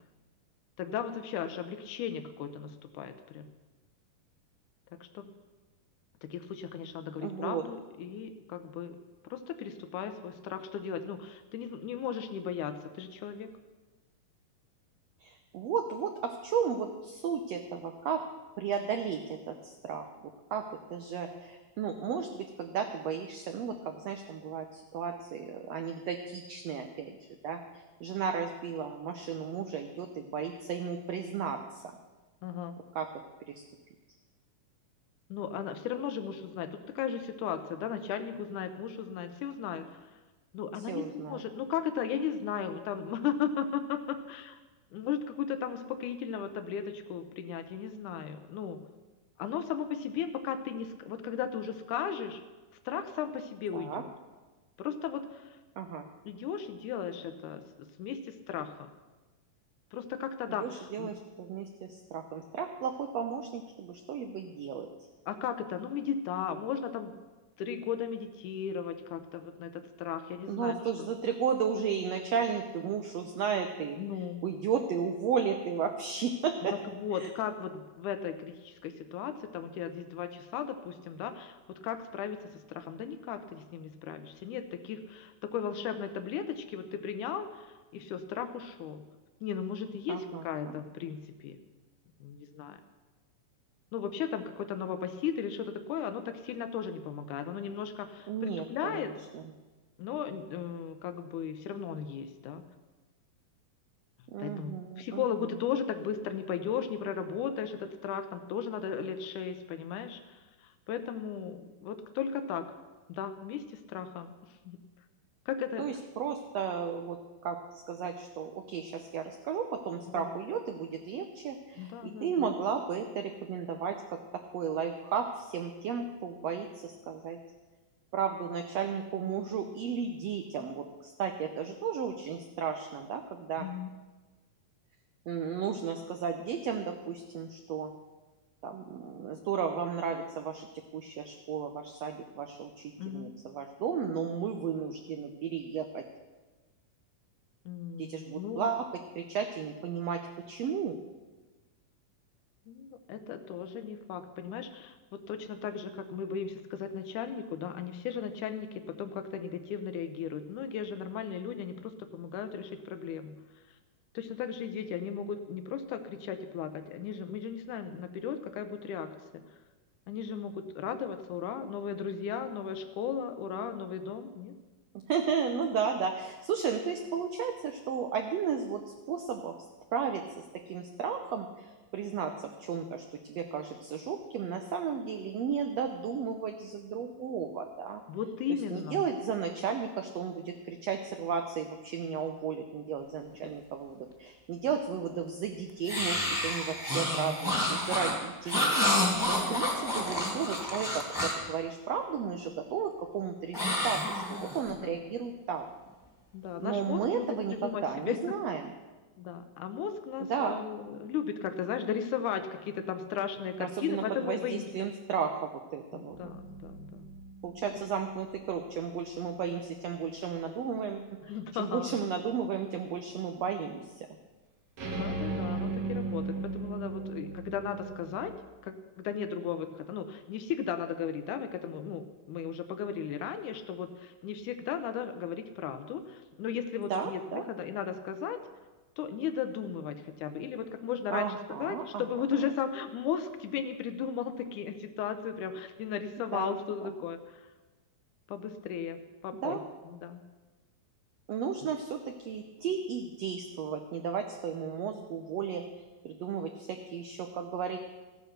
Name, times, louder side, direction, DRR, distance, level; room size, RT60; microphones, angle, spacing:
voice 1, 0.8-3.5 4.9-5.3 6.2-9.0 9.3-13.5 32.4-32.8 35.3-40.1 40.5-44.6 44.9-48.8 49.4-52.4 52.9-54.1 54.8-55.5 56.3-58.9 59.9-61.1 65.3-67.1 67.6-71.1 74.0-74.4 77.0-89.0 89.4-91.6 92.2-92.8 93.9-99.1 100.0-102.6 104.4-112.8 113.1-114.3 114.7-114.8 115.5-115.9 120.1-120.3 121.8-122.5 133.6-133.9 143.0-143.3 147.7-148.7 152.7-163.4 164.1-169.4 170.1-174.5 188.1-189.0 193.4-193.5 199.1-199.7 204.8-205.0 206.3-208.2 209.2-214.7 215.9-217.1 221.2-222.0 224.9-228.3 228.6-238.4 239.0-241.3 241.6-247.5 248.3-249.6 249.9-250.2, left 8 dB, 75° left, 8 dB, 2.0 m, -36 dB
voice 2, 7.2-7.6 15.2-18.2 18.6-20.1 20.5-27.2 27.4-31.8 32.9-33.1 33.5-33.6 40.7-41.4 53.7-54.0 55.8-56.1 60.6-64.9 70.5-74.0 74.4-76.7 77.1-77.3 90.1-90.7 98.3-99.1 99.3-99.4 104.3-105.2 115.8-117.2 117.4-127.4 128.1-133.7 135.3-137.9 138.6-140.7 140.9-146.0 148.0-148.9 149.1-150.9 175.1-178.8 179.1-179.5 179.9-180.2 180.7-183.0 183.3-188.0 188.7-205.7 206.6-208.7 210.3-210.6 213.6-216.3 217.4-224.1 236.9-237.4 241.1-242.0 242.4-242.5 246.3-246.6 246.8-246.9 249.4-249.6 251.3-255.6 256.0-257.8, right 7 dB, 85° right, 6 dB, 1.4 m, -34 dB
sound 1, 195.9-201.5 203.5-204.7, left 1 dB, 10° left, 1.5 m, -29 dB
banging on metal, 216.1-219.1 224.8-228.3, right 3 dB, 65° right, 2.8 m, -37 dB
15.0 x 9.5 x 6.5 m, 1.2 s
omnidirectional pair, 4.1 m